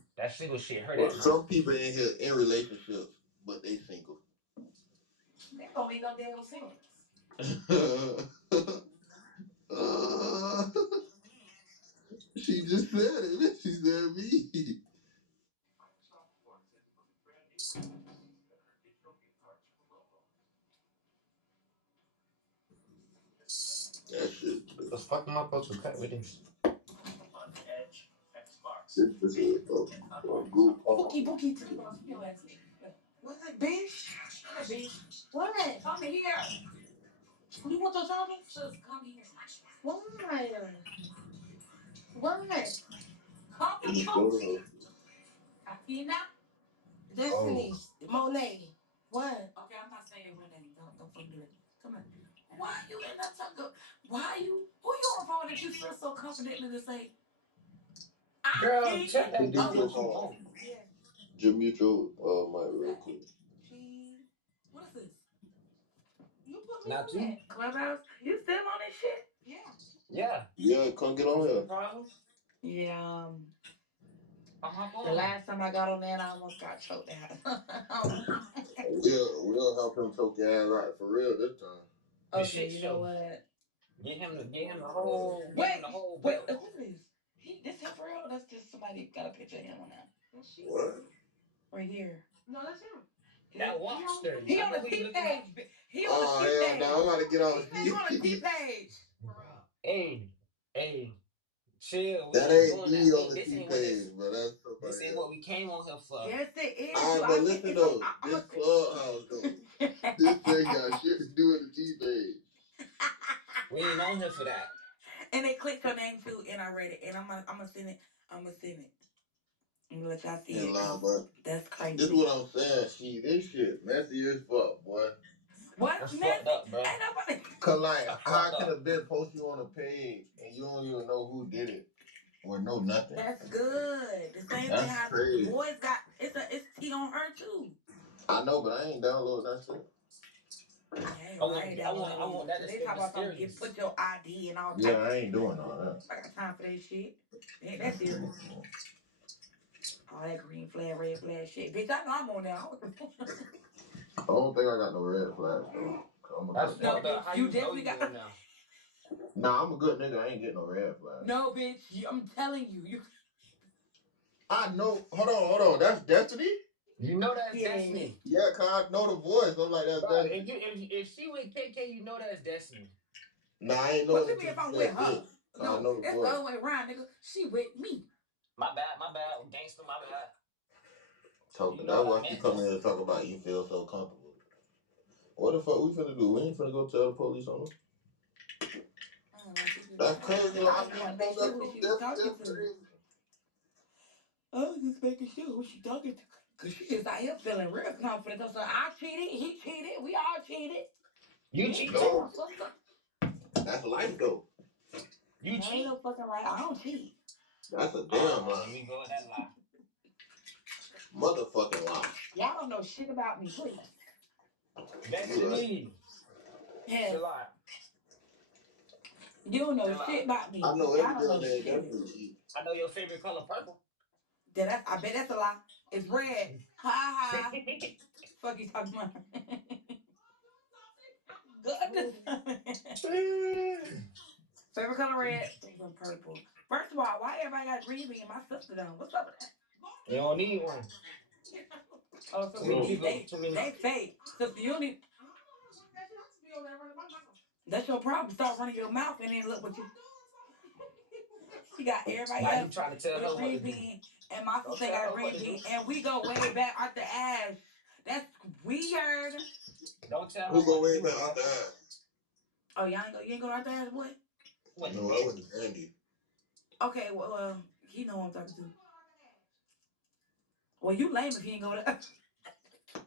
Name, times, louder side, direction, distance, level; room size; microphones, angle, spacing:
voice 1, 0.2-1.3 17.6-17.7 23.5-23.9 24.9-26.4 47.3-47.7 55.0-55.1 56.3-56.4 58.5-60.3 66.8-67.3 69.8-70.5 71.3-72.0 74.6-75.3 82.3-83.0 84.0-86.4 93.6-95.4 99.2-100.3 100.7-101.1 101.8-104.0 104.8-106.3 113.7-114.7 126.0-126.9 128.3-128.7 141.4-143.5 149.8-149.9 156.5-158.3 167.0-168.1 170.0-172.9 178.6-180.3 181.7-182.6 201.5-202.2 205.4-205.9 208.1-209.5 215.0-215.9 217.1-217.4 219.9-220.2 222.5-223.7 227.3-227.9 231.9-232.1 232.9-234.1 235.2-235.4 240.1-240.9 242.2-242.3 242.6-243.6 245.7-245.8 252.4-253.8 254.6-255.6 258.8-258.9 260.1-261.3 264.8-265.4, right 1 dB, 25° right, 1.0 m, -36 dB
voice 2, 1.0-3.1 3.4-4.0 7.4-8.8 9.1-9.3 9.7-11.0 12.4-14.7 24.1-25.0 29.0-31.1 32.0-32.2 36.4-36.6 37.6-37.7 41.0-41.6 43.8-44.6 52.0-52.1 55.5-55.8 59.4-60.3 60.6-60.7 61.3-63.2 70.6-71.6 76.5-76.6 78.0-78.5 78.8-81.8 84.3-85.3 90.6-91.1 96.0-98.4 102.3-105.2 106.9-109.5 110.2-112.4 120.5-121.2 122.0-125.1 125.6-125.7 127.6-131.8 132.4-133.2 134.5-135.5 138.1-139.8 140.9-141.2 144.7-145.9 147.8-148.6 150.9-151.0 153.3-153.5 153.8-156.0 156.3-156.9 159.0-161.2 164.5-166.6 168.2-170.3 173.6-174.3 174.7-175.2 175.6-176.3 180.8-181.1 181.5-184.3 185.4-187.7 188.6-188.8 189.6-192.7 201.9-202.2 202.5-202.6 203.2-204.4 204.9-205.0 207.7-208.9 210.5-212.3 213.5-213.6 214.8-215.6 216.3-216.9 219.2-219.3 220.6-222.3 234.2-234.3 238.0-238.1 241.0-241.2 242.3-242.4 242.6-242.9 251.5-251.6 254.7-254.8 255.6-255.7 256.4-256.5 259.6-259.7 260.5-261.7 264.8-265.9, left 5 dB, 90° left, 2.2 m, -30 dB
voice 3, 5.4-6.8 16.1-16.6 17.3-17.4 17.7-18.3 19.4-19.5 19.9-20.0 27.2-28.0 28.3-29.0 29.4-29.5 30.1-30.2 31.1-32.9 33.2-36.6 37.5-41.2 41.7-42.7 43.0-43.1 43.5-44.2 45.0-45.3 45.6-46.3 47.1-48.7 49.1-51.5 51.8-52.0 52.5-57.1 58.4-59.3 59.6-59.7 60.6-60.9 62.8-63.0 63.7-64.2 64.7-65.1 66.5-69.7 72.6-73.5 75.0-78.2 82.3-83.4 85.5-86.0 86.2-87.0 87.4-90.0 90.3-90.8 91.7-92.2 92.5-93.0 93.5-95.6 95.9-99.6 106.2-107.4 107.8-108.4 109.4-110.7 113.0-117.9 118.3-118.9 119.9-120.9 121.5-122.2 125.8-126.4 126.8-127.6 133.2-137.7 141.1-144.9 146.1-147.1 147.6-148.3 150.1-153.3 156.8-158.8 161.2-163.1 167.5-168.1 174.3-175.2 175.6-178.0 189.3-189.7 190.2-192.6 194.5-196.1 196.6-200.9 201.6-202.7 205.6-207.1 210.9-211.0 212.4-213.9 216.9-217.2 219.4-221.9 224.5-225.6 225.9-226.5 226.8-227.5 228.4-229.1 229.5-229.6 230.7-233.0 234.8-236.4 236.7-239.5 239.8-240.2 241.5-242.0 242.3-243.2 243.5-247.2 247.7-250.5 250.8-252.7 253.1-254.0 254.3-257.6 258.1-259.5 262.8-264.1 266.8-269.3 270.8-272.1, left 2 dB, 70° left, 2.3 m, -36 dB
5.3 x 2.2 x 3.2 m
omnidirectional pair, 1.8 m